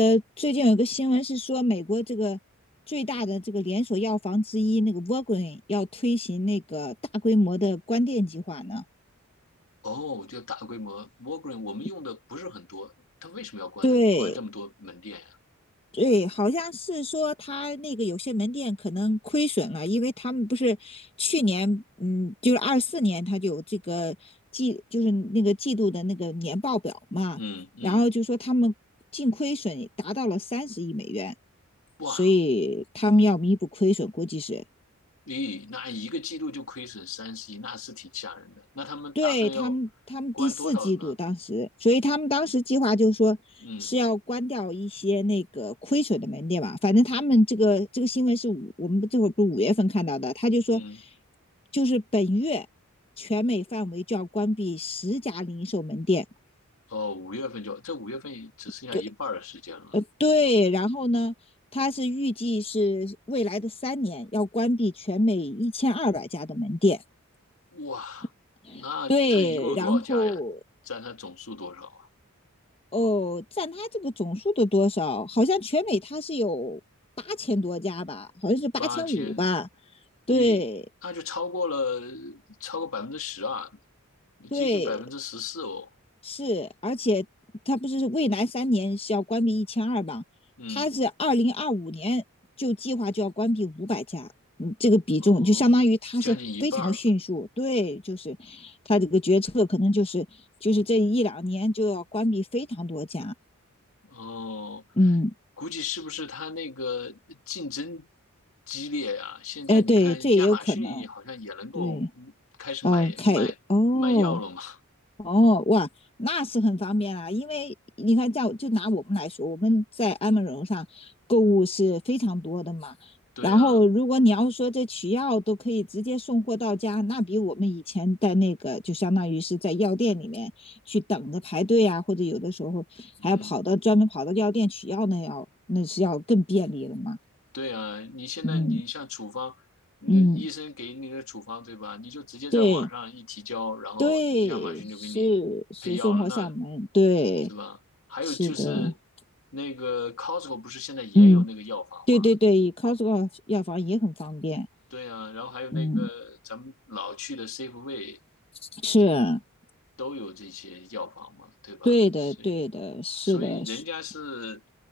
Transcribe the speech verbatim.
呃，最近有个新闻是说，美国这个最大的这个连锁药房之一那个 Walgreens 要推行那个大规模的关店计划呢。哦，就大规模 Walgreens 我们用的不是很多，它为什么要关关这么多门店呀？对，好像是说他那个有些门店可能亏损了，因为他们不是去年，嗯，就是二四年他就有这个季，就是那个季度的那个年报表嘛，嗯，嗯然后就说他们净亏损达到了三十亿美元，所以他们要弥补亏损，估计是。咦，那一个季度就亏损三十亿，那是挺吓人的。那他们对他们，他们第四季度当时，所以他们当时计划就是说是要关掉一些那个亏损的门店嘛。嗯、反正他们这个这个新闻是我们这会儿不是五月份看到的，他就说，嗯、就是本月全美范围就要关闭十家零售门店。哦，五月份就这五月份只剩下一半的时间了。呃，对，然后呢？它是预计是未来的三年要关闭全美一千二百家的门店。哇，那对，然后占它总数多少啊？哦，占它这个总数的多少？好像全美它是有八千多家吧，好像是八千五吧。对，那就超过了超过百分之十啊，对，百分之十四哦。是，而且它不是未来三年是要关闭一千二吗？他是二零二五年就计划就要关闭五百家，嗯，这个比重就相当于他是非常迅速，对，就是他这个决策可能就是就是这一两年就要关闭非常多家。哦，嗯，估计是不是他那个竞争激烈呀？现在哎，对，这也有可能，好像也能够开始卖卖卖药了嘛。哦，哇，那是很方便啊，因为你看，在就拿我们来说，我们在 Amazon 上购物是非常多的嘛。啊、然后，如果你要说这取药都可以直接送货到家，那比我们以前在那个就相当于是在药店里面去等着排队啊，或者有的时候还要跑到、嗯、专门跑到药店取药，那要那是要更便利了嘛。对啊，你现在你像处方。嗯，医生给你的处方对吧？你就直接在网上一提交，然后亚马逊就给你配药了，上门，对，是吧？还有就是那个 Costco 不是现在也有那个药房吗？对对对 ，Costco 药房也很方便。对啊，然后还有那个咱们老去的 Safeway， 是都有这些药房嘛，对吧？对的，对的，是的。所以人家是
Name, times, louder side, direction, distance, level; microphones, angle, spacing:
voice 1, 0.0-2.4 2.9-6.9 7.2-8.8 13.8-14.3 15.9-27.4 27.8-28.7 29.1-31.3 32.1-34.6 39.2-43.4 43.8-50.8 51.7-52.7 53.2-56.2 58.9-59.0 59.9-61.3 61.7-67.0 68.6-70.6 72.9-76.8 77.2-79.7 80.3-80.8 84.5-85.0 86.2-87.2 87.7-90.2 90.7-92.2 92.6-94.3 94.6-96.4 96.6-100.3 100.6-103.3 105.0-105.3 109.7-111.0 111.8-112.1 112.8-114.4 115.2-115.9 116.2-123.1 123.4-137.2 138.4-138.8 140.1-140.4 142.5-142.9 144.0-147.5 148.3-148.9 151.1-151.4 152.1-154.7 155.7-156.1 158.7-159.4 161.8-163.8, left 1 dB, 25° left, 1.0 m, -25 dB
voice 2, 9.8-12.9 13.2-15.4 27.4-28.0 32.0-32.3 35.3-39.8 40.3-41.2 43.6-43.9 50.7-51.0 56.9-60.0 67.7-68.3 68.7-70.4 70.8-72.1 78.8-79.5 80.3-80.6 81.0-83.8 84.4-85.9 90.6-90.9 95.2-95.8 96.2-97.0 104.1-104.8 105.6-108.1 108.7-112.3 112.6-113.5 113.8-114.8 123.4-123.8 133.2-133.6 137.5-139.6 140.0-145.3 145.8-146.5 147.5-147.8 148.1-148.9 149.5-152.3 154.9-158.2 159.0-159.2 160.0-162.5 163.2-164.6, left 4 dB, 65° left, 2.2 m, -35 dB
head